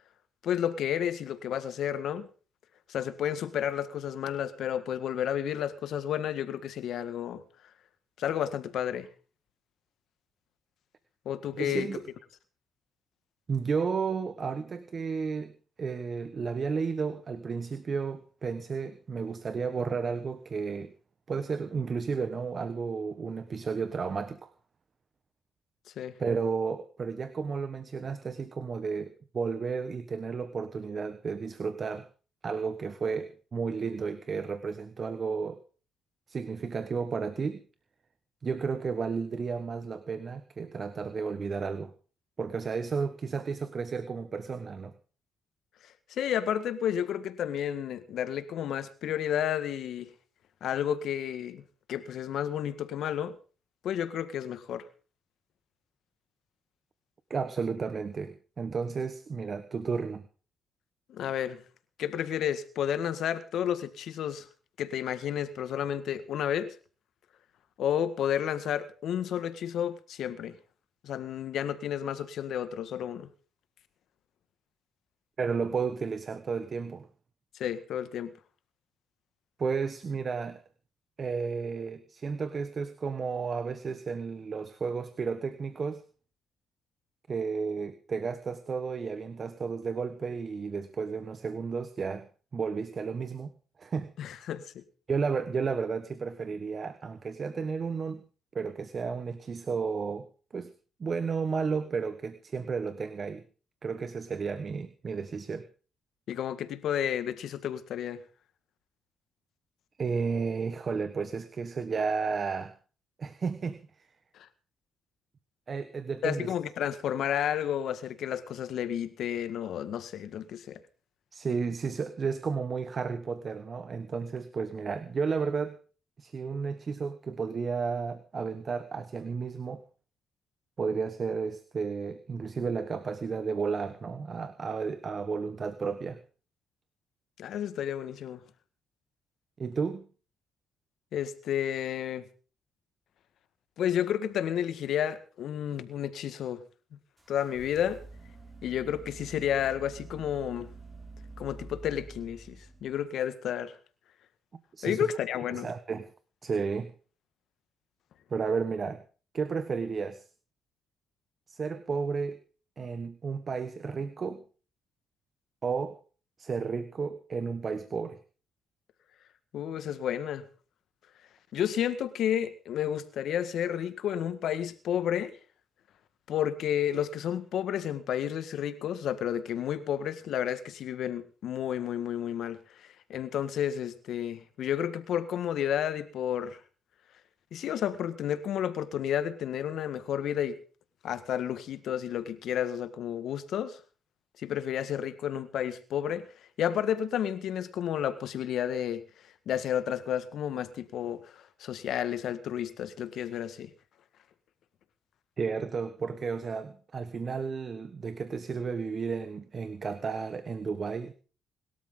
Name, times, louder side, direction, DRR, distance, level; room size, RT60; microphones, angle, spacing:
voice 1, 0.4-2.3 2.9-7.4 8.2-9.1 11.2-11.9 26.0-26.2 46.1-50.1 50.6-51.6 51.9-53.3 53.8-54.8 61.1-61.6 62.0-64.5 64.8-66.7 67.8-70.6 71.0-73.3 77.6-78.3 94.2-94.7 106.3-108.2 114.3-114.5 116.2-120.8 137.4-138.4 141.1-142.3 143.8-146.6 147.3-148.0 148.6-150.7 151.4-153.7 154.8-155.7 169.5-170.4 171.5-175.4 176.3-186.6 187.5-190.6 191.0-193.8 194.4-196.3 196.6-199.0 199.4-203.7, left 9 dB, 75° left, 12 dB, 1.7 m, -31 dB
voice 2, 11.6-12.0 13.5-15.5 15.8-20.9 21.3-24.5 26.2-32.0 32.4-35.6 36.3-37.6 38.4-41.9 42.4-44.9 57.3-60.2 75.4-77.1 79.6-80.6 81.2-86.0 87.3-92.3 92.5-93.5 93.8-94.4 95.1-98.2 98.5-100.3 100.5-100.7 101.0-103.4 103.8-105.6 110.0-112.7 113.2-113.8 115.7-116.5 121.3-125.8 126.2-129.8 130.8-136.2 139.6-140.1 154.8-155.0 155.5-156.0 156.4-156.9 158.3-159.0 159.3-160.2 161.5-162.4 162.8-164.4 165.6-165.9 166.4-168.2 205.4-211.1, right 5 dB, 40° right, 12 dB, 1.3 m, -32 dB
sound 1, 147.2-153.1, right 3 dB, 20° right, 6.2 m, -48 dB
25.0 x 13.0 x 3.9 m, 0.38 s
cardioid pair, 90°, 0 cm